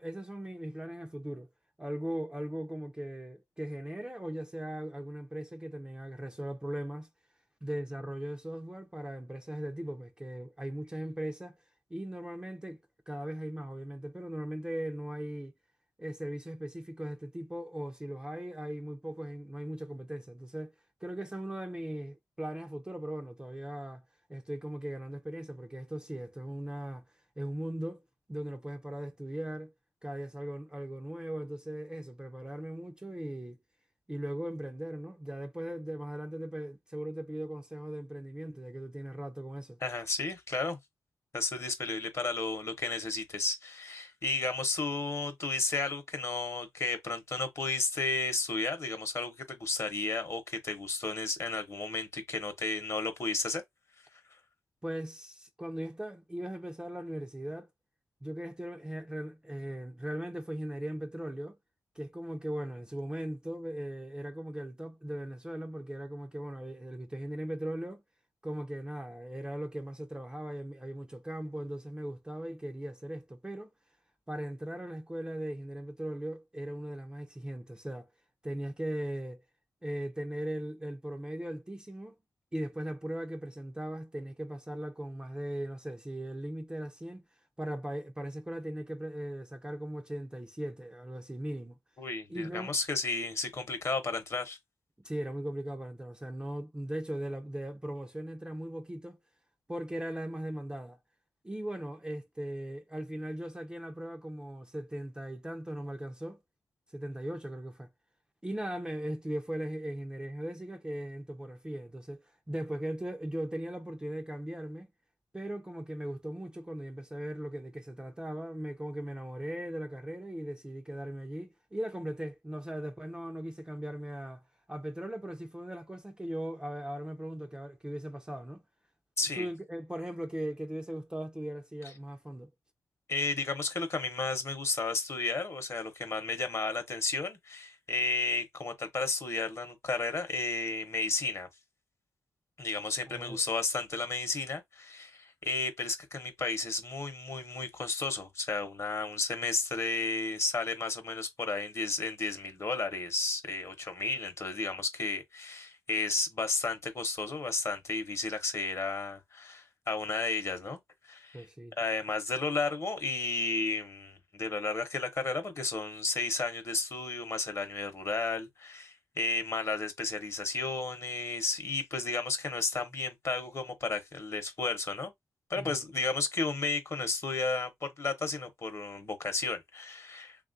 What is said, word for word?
esos son mi- mis planes en el futuro. Algo, algo como que, que genere o ya sea alguna empresa que también haga- resuelva problemas de desarrollo de software para empresas de este tipo, pues que hay muchas empresas y normalmente cada vez hay más, obviamente, pero normalmente no hay eh, servicios específicos de este tipo o si los hay, hay muy pocos, en- no hay mucha competencia. Entonces, creo que ese es uno de mis planes a futuro, pero bueno, todavía estoy como que ganando experiencia porque esto sí, esto es una, es un mundo donde no puedes parar de estudiar, cada día es algo, algo nuevo, entonces eso, prepararme mucho y, y luego emprender, ¿no? Ya después de, de más adelante te pe- seguro te pido consejos de emprendimiento, ya que tú tienes rato con eso. Ajá, sí, claro. Estoy disponible para lo, lo que necesites. Y digamos, tú tuviste algo que no, que de pronto no pudiste estudiar, digamos, algo que te gustaría o que te gustó en, es- en algún momento y que no te, no lo pudiste hacer. Pues cuando yo estaba, ibas a empezar la universidad, yo quería estudiar, eh, re- eh, realmente fue ingeniería en petróleo, que es como que, bueno, en su momento eh, era como que el top de Venezuela, porque era como que, bueno, eh, el que estudia ingeniería en petróleo, como que nada, era lo que más se trabajaba, y había había mucho campo, entonces me gustaba y quería hacer esto, pero para entrar a la escuela de ingeniería en petróleo era una de las más exigentes, o sea, tenías que eh, tener el el promedio altísimo y después la prueba que presentabas tenés que pasarla con más de, no sé, si el límite era cien para, pa- para esa escuela tenés que pre- eh, sacar como ochenta y siete algo así mínimo. Uy, Y no, digamos que sí, sí complicado para entrar. sí, era muy complicado para entrar. O sea, no, de hecho, de la de promoción entra muy poquito porque era la más demandada. Y bueno, este, al final yo saqué en la prueba como setenta y tanto, no me alcanzó, setenta y ocho creo que fue. Y nada, me estudié fue la ing- ingeniería geodésica, que es en topografía. Entonces, después que estudié- yo tenía la oportunidad de cambiarme, pero como que me gustó mucho cuando yo empecé a ver lo que, de qué se trataba, me, como que me enamoré de la carrera y decidí quedarme allí y la completé. No, o sea, después no, no quise cambiarme a a petróleo, pero sí fue una de las cosas que yo a ver, ahora me pregunto qué, qué hubiese pasado, ¿no? Tú, Sí. eh, por ejemplo, que, que te hubiese gustado estudiar así a- más a fondo. Eh, digamos que lo que a mí más me gustaba estudiar, o sea, lo que más me llamaba la atención, eh, como tal para estudiar la carrera, eh, medicina. Digamos, siempre me Oh, gustó bastante la medicina, eh, pero es que acá en mi país es muy, muy, muy costoso. O sea, una, un semestre sale más o menos por ahí en diez en diez mil dólares, eh, ocho mil. Entonces, digamos que es bastante costoso, bastante difícil acceder a, a una de ellas, ¿no? pues sí. Además de lo largo y mm, de lo larga que es la carrera, porque son seis años de estudio más el año de rural, eh, más las especializaciones y pues digamos que no es tan bien pago como para el esfuerzo, ¿no? Pero pues Mm, digamos que un médico no estudia por plata, sino por uh, vocación.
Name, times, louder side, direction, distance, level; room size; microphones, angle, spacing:
voice 1, 0.0-1.5 1.8-7.1 7.6-11.6 11.9-12.8 13.1-15.5 16.0-20.7 21.0-24.0 24.3-27.0 27.4-28.0 28.3-29.7 30.0-33.6 34.1-39.8 54.8-57.7 58.2-61.6 62.0-68.0 68.4-73.7 74.3-78.1 78.4-79.4 79.8-82.1 82.5-87.2 87.6-91.8 92.3-92.7 95.0-99.2 99.7-101.0 101.4-106.4 106.9-107.9 108.4-114.9 115.3-124.4 124.7-128.6 129.4-132.5 143.1-143.4 161.3-161.8 175.5-175.8, right 1 dB, 10° right, 0.5 m, -39 dB
voice 2, 39.8-40.8 41.3-53.6 92.0-94.6 129.2-129.5 133.1-141.5 142.6-160.8 161.0-161.4 161.8-175.1 175.5-180.4, left 3 dB, 45° left, 0.9 m, -33 dB
3.1 x 2.4 x 2.6 m
cardioid pair, 75°, 7 cm